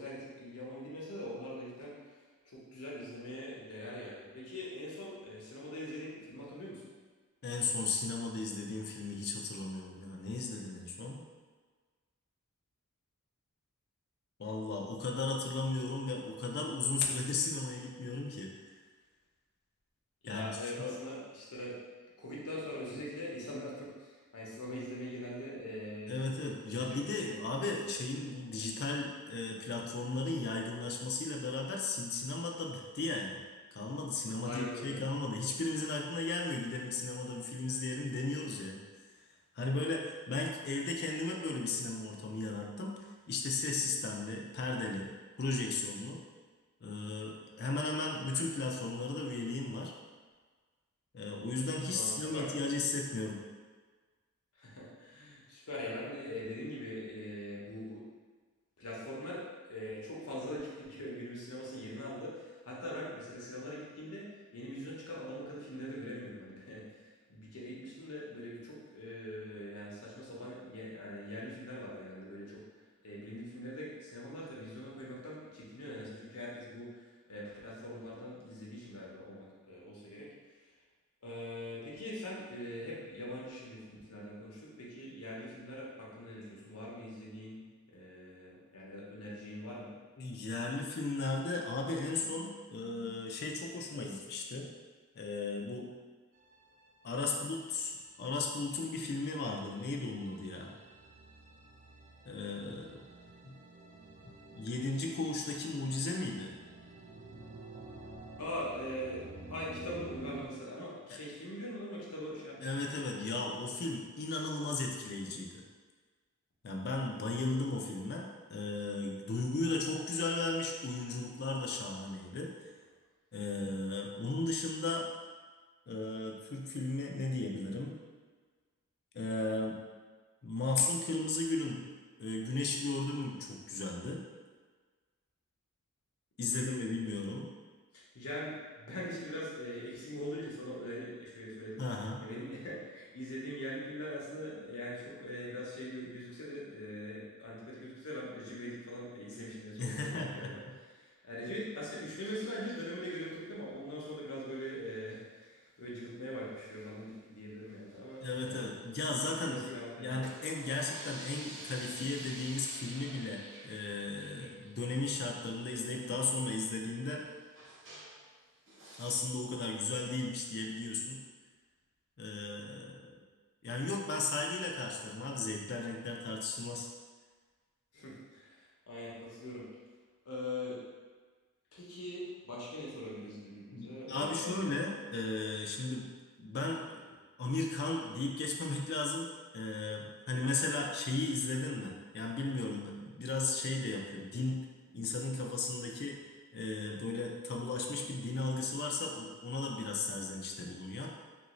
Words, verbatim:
Özellikle ilgi alanım değil mesela de onlar da cidden çok güzel, izlemeye değer yani. Peki en son e, sinemada izlediğin filmi hatırlıyor musun? En son sinemada izlediğim filmi hiç hatırlamıyorum ya. Ne izledim en son? Vallahi o kadar hatırlamıyorum ve o kadar uzun süredir sinemaya gitmiyorum ki. Yani Ya evet, aslında işte Covid'den sonra özellikle insanlar çok hani sinema izlemeye genelde evet, evet. Ya bir de abi şeyin dijital e, platformların yaygınlaşmasıyla beraber sin sinema da bitti yani. Kalmadı, sinema diye bir aynen şey öyle. kalmadı. Hiçbirimizin aklına gelmiyor gidelim sinemada bir film izleyelim demiyoruz yani. Hani böyle ben evde kendime böyle bir sinema ortamı yarattım. İşte ses sistemli, perdeli, projeksiyonlu. Ee, hemen hemen bütün platformlara da üyeliğim var. Ee, o yüzden hiç Aa, sinema süper. ihtiyacı hissetmiyorum. Süper ya. Ben de, e, dediğim gibi e, bu platformlar e, çok fazla günümüz sinemasının yerini aldı. Hatta ben mesela sinemalara gittiğimde yeni vizyona çıkan adam akıllı filmleri de göremiyorum hani. Bir kere gitmiştim de böyle bir çok e, yani saçma sapan ye- yani yerli filmler vardı genelde böyle çok e, bilindik filmleri de sinemalar da vizyona koymaktan çekiniyor yani. Çünkü herkes bu e, platformlardan izlediği için galiba olmak e, olsa gerek. Ee, peki sen e, hep yabancı şimdi filmlerden konuştuk. Peki yerli filmler hakkında ne düşünüyorsun? Var mı izlediğin e, yani önereceğin var mı? Yerli filmlerde abi en son e, şey çok hoşuma gitmişti. E, bu Aras Bulut, Aras Bulut'un bir filmi vardı. Neydi onun adı ya? E, Yedinci Koğuştaki Mucize miydi? Aa, e, ay kitabı uyarlamışlar ama şey filmi bilmiyorum ama kitabı şey Evet, yapmışlar. evet, ya o film inanılmaz etkileyiciydi. Yani ben bayıldım o filme. Ee, duyguyu da çok güzel vermiş. Oyunculuklar da şahaneydi. Ee, onun dışında e, Türk filmi ne diyebilirim? Ee, Mahsun Kırmızıgül'ün e, Güneşi Gördüm çok güzeldi. İzledim mi bilmiyorum. Yani ben işte biraz e, eksiğim olduğu için sana öyle şöyle Hı söyledim. hı. Ya benim izlediğim yerli filmler aslında yani çok e, biraz şey gözükse de e, antipatik gözükse de ben Recep İvedik falan izlemişim de çok hoşuma gidiyor onlar. Yani Recep İvedik aslında üçlemesi bence dönemine göre tuttu ama ondan sonra biraz böyle e, böyle cıvıtmaya başlıyor falan diyebilirim yani ama Evet, evet. Ya zaten üçlemesi devam ediyor. yani en gerçekten en kalifiye dediğimiz filmi bile e, dönemin şartlarında izleyip daha sonra izlediğinde aslında o kadar güzel değilmiş diyebiliyorsun. E, Yani yok, ben saygıyla karşılarım abi, zevkler renkler tartışılmaz. Aynen katılıyorum. Ee, peki başka ne sorabiliriz birbirimize? Abi şöyle, e, şimdi ben Amerikan deyip geçmemek lazım. E, Hani mesela şeyi izledin mi? Yani bilmiyorum, biraz şey de yapıyor. Din insanın kafasındaki e, böyle tabulaşmış bir din algısı varsa ona da biraz serzenişte bulunuyor.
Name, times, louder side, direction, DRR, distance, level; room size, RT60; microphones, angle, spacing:
voice 1, 0.0-1.9 2.4-6.8 20.2-21.8 22.2-26.9 27.2-27.3 34.4-35.0 51.8-52.5 54.6-58.0 58.8-59.4 59.7-64.3 64.5-66.8 67.3-72.6 73.0-76.9 77.3-80.3 81.2-87.6 87.9-89.9 108.4-109.2 109.5-112.7 136.5-136.8 137.9-141.8 142.2-150.6 151.0-158.7 159.1-159.2 159.4-160.2 177.9-179.6 180.2-180.8 181.7-184.7, left 1 dB, 85° left, -4 dB, 0.8 m, -42 dB
voice 2, 7.4-11.2 14.4-18.5 20.3-20.9 26.1-33.4 33.7-38.8 39.6-43.0 43.3-45.1 45.4-46.2 46.8-49.9 51.1-53.4 90.2-94.7 95.2-95.9 97.0-97.9 98.2-100.7 102.3-103.0 103.4-103.5 104.2-106.5 112.6-115.6 116.6-122.7 123.3-125.1 125.9-128.0 129.1-129.8 130.4-131.9 132.2-134.2 136.4-137.5 141.8-142.2 149.8-150.5 158.2-167.3 169.0-171.2 172.2-173.2 173.6-176.9 183.7-186.1 186.4-187.0 187.4-189.3 189.5-194.6 194.9-196.2 196.5-201.1, left 3 dB, 45° left, 1 dB, 0.4 m, -36 dB
sound 1, 96.4-110.5, right 2 dB, 35° right, 0.3 m, -52 dB
sound 2, 152.2-153.4 154.6-154.9 155.1-155.2 155.4-155.5 155.8-155.9 156.5-157.1 157.6-159.5 160.0-168.3 168.7-169.2, right 1 dB, 55° right, 0.8 m, -51 dB
3.0 x 2.6 x 3.0 m, 1.4 s
head